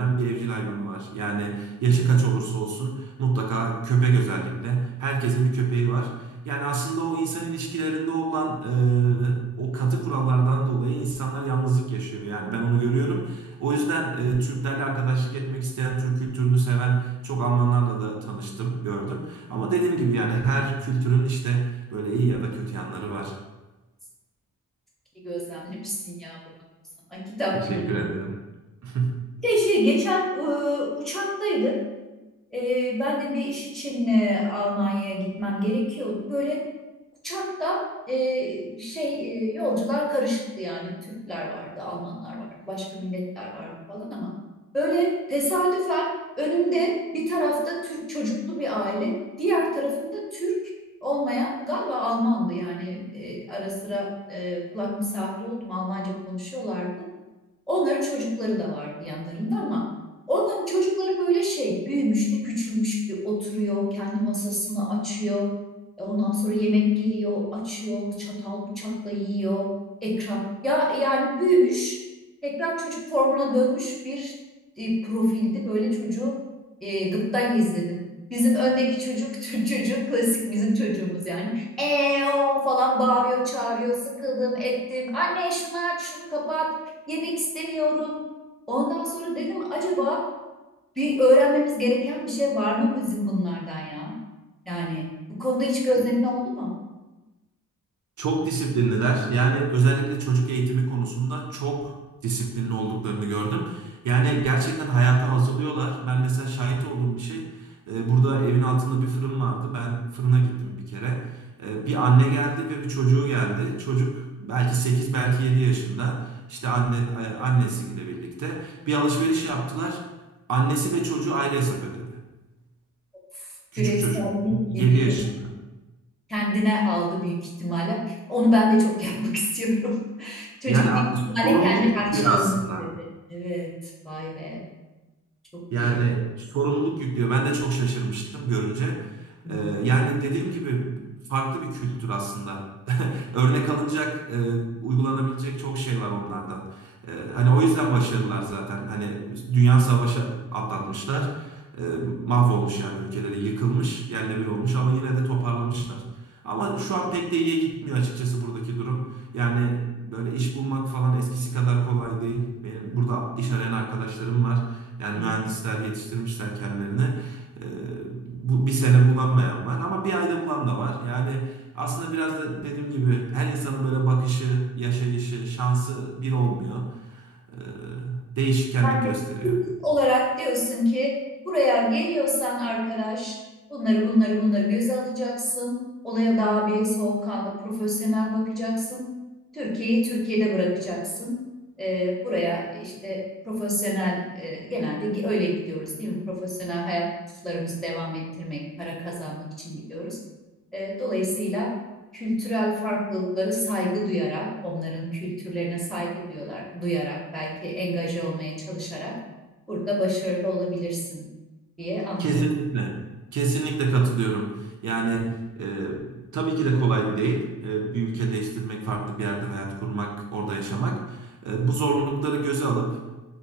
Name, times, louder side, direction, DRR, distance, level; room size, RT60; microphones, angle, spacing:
voice 1, 0.0-23.4 27.5-28.4 28.8-29.2 96.0-96.1 98.2-101.9 102.2-120.0 120.5-122.2 123.7-124.2 124.5-125.5 130.7-132.9 135.7-156.0 156.3-179.6 212.2-212.9 213.3-223.0, right 4 dB, 70° right, 1 dB, 0.5 m, -25 dB
voice 2, 25.2-26.4 27.1-28.1 29.4-31.8 32.5-36.6 37.2-37.8 38.1-44.3 44.7-46.1 46.4-49.1 49.4-50.5 51.0-56.9 57.7-59.8 60.3-65.5 66.0-69.7 70.0-72.0 72.4-74.3 74.8-76.3 76.8-78.0 78.3-86.7 87.1-88.2 88.7-90.2 91.0-94.1 94.7-95.1 95.4-96.7 111.8-111.9 123.8-125.1 126.3-131.0 131.4-132.5 132.8-132.9 133.3-133.7 134.0-134.6 135.8-136.0 139.4-139.7 165.1-165.3 178.8-179.1 179.4-179.6 179.8-181.1 181.4-183.4 183.7-185.8 186.0-189.0 189.5-191.4 191.8-193.2 193.5-197.1 197.4-200.2 200.7-201.7 202.1-209.1 209.7-211.2 211.8-212.4, equal, ahead, -5 dB, 0.8 m, -26 dB
2.7 x 2.7 x 4.0 m, 1.1 s
wide cardioid pair, 145°, 31 cm